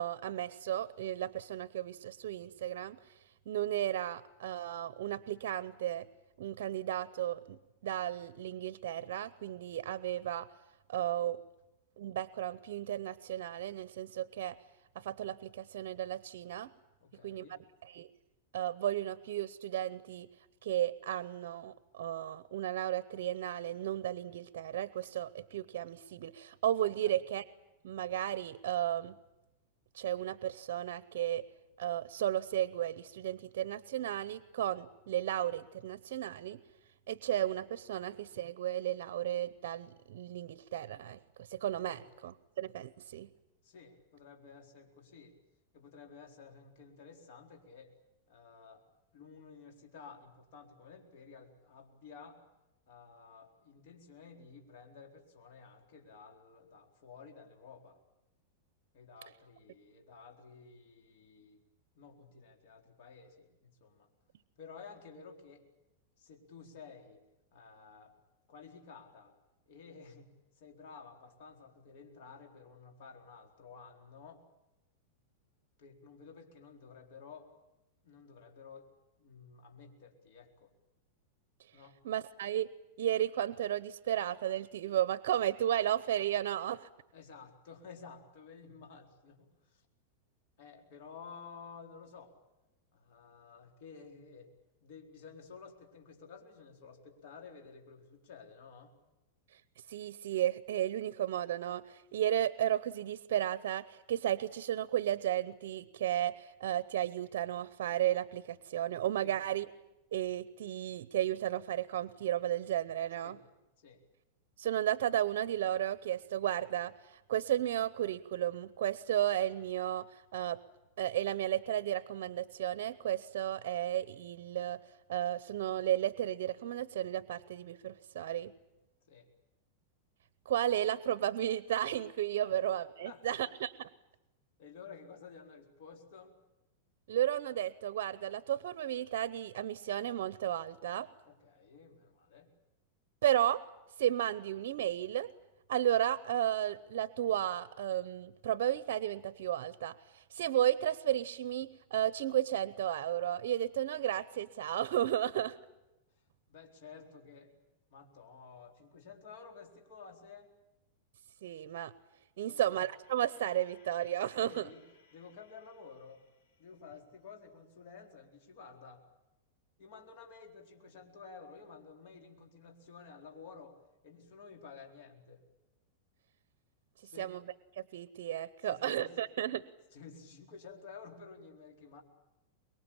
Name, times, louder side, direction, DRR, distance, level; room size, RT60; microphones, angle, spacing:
voice 1, 0.0-3.0 3.5-6.1 6.4-10.5 10.9-11.4 12.0-14.6 14.9-16.7 17.2-17.4 17.8-18.1 18.5-20.3 20.6-27.4 27.8-29.2 29.9-31.5 31.8-36.6 37.1-43.3 82.0-82.7 83.0-86.9 99.5-99.6 99.9-109.7 110.1-113.4 114.6-120.6 121.0-124.8 125.1-128.5 130.5-133.7 137.1-141.1 143.2-143.6 144.0-145.3 145.7-155.6 161.4-161.9 162.4-164.7 177.2-177.4 177.8-179.6, right 12 dB, 70° right, 17 dB, 0.8 m, -33 dB
voice 2, 17.0-17.6 27.0-27.2 41.8-42.0 43.6-45.4 45.7-47.9 48.3-48.8 49.1-52.4 52.9-58.0 58.9-61.6 61.9-64.1 64.6-65.6 66.2-67.2 67.5-68.1 68.5-69.4 69.7-70.3 70.6-74.4 75.8-77.5 78.0-78.9 79.2-80.7 81.7-82.0 87.1-89.8 90.6-92.3 92.9-94.5 94.8-99.0 109.2-109.3 113.2-113.4 113.8-114.0 129.1-129.3 132.4-132.6 133.0-133.5 134.6-136.3 141.2-142.5 156.5-157.5 157.9-160.5 162.4-162.8 164.3-164.8 165.1-166.2 166.6-169.0 169.8-173.8 174.0-175.4 177.0-177.3 178.6-179.2 179.9-182.0, left 5 dB, 60° left, 4 dB, 4.4 m, -53 dB
sound 1, 163.0-167.4, left 5 dB, 85° left, 5.9 m, -67 dB
24.5 x 22.5 x 8.9 m, 0.99 s
supercardioid pair, 155°, 0 cm